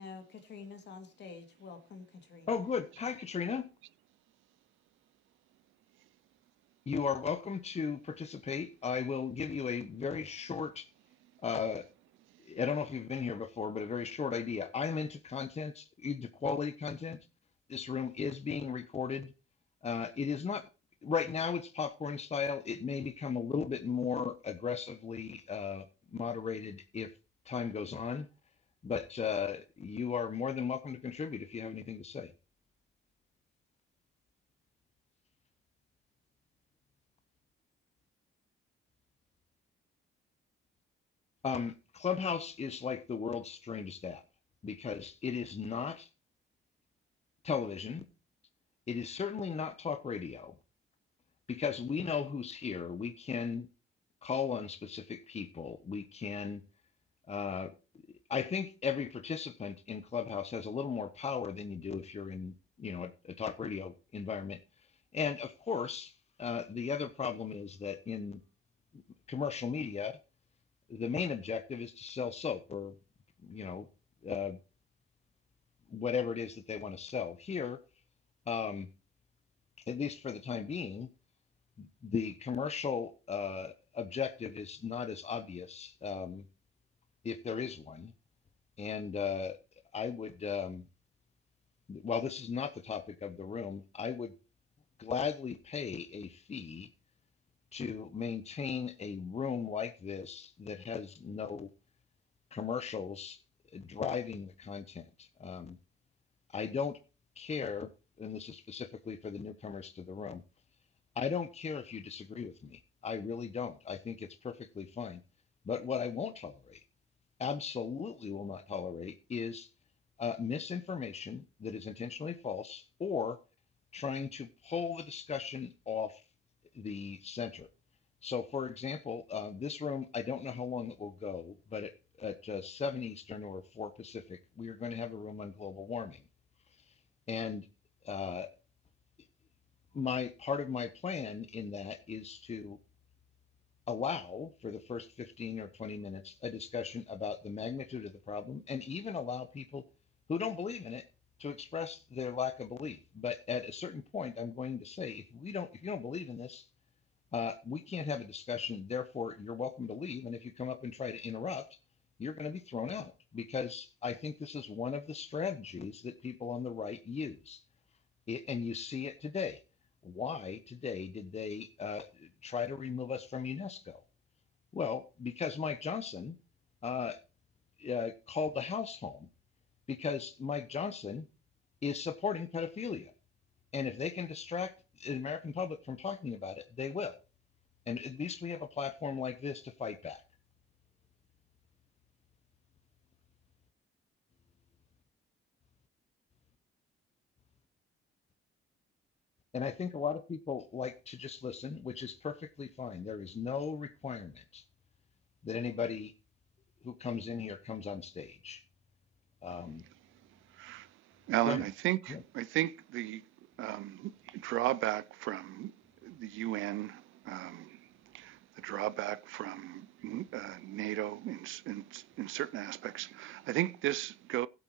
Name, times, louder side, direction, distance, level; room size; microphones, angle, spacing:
voice 1, 0.0-2.6, left 5 dB, 60° left, 2.5 m, -48 dB
voice 2, 2.5-3.7 6.9-10.9 11.4-11.8 12.5-17.2 17.7-19.3 19.8-20.7 21.0-27.1 27.5-28.3 28.8-32.3 41.4-44.2 44.6-46.1 47.4-48.0 48.9-50.5 51.5-53.7 54.2-56.6 57.3-57.7 58.3-64.6 65.1-66.1 66.4-68.4 69.3-70.1 70.9-73.0 73.4-73.9 74.2-74.6 75.9-77.8 78.5-78.9 79.9-81.1 81.8-86.4 87.2-88.1 88.8-89.6 89.9-90.9 91.9-94.3 95.0-96.9 97.7-101.7 102.5-103.4 103.7-105.8 106.5-107.0 107.4-107.9 108.2-110.4 111.2-115.2 115.6-116.8 117.4-119.7 120.2-123.4 123.9-126.2 126.7-127.7 128.2-131.9 132.2-136.2 137.3-137.7 138.0-138.5 139.9-142.8 143.9-149.8 150.3-151.1 151.4-156.7 157.3-161.7 162.2-167.6 168.3-169.6 170.0-174.0 174.7-176.4 176.8-177.2 177.8-179.3 179.9-181.2 181.8-183.1 183.7-184.7 185.0-187.2 187.9-190.2 199.5-204.6 205.4-206.1 206.8-208.6 209.4-209.8 211.5-211.6 212.1-212.2, left 6 dB, 35° left, 0.9 m, -37 dB
voice 3, 210.5-210.9 211.3-213.3 213.6-215.7 216.0-224.5, right 15 dB, 80° right, 0.4 m, -35 dB
16.0 x 8.0 x 3.1 m
cardioid pair, 90°, 20 cm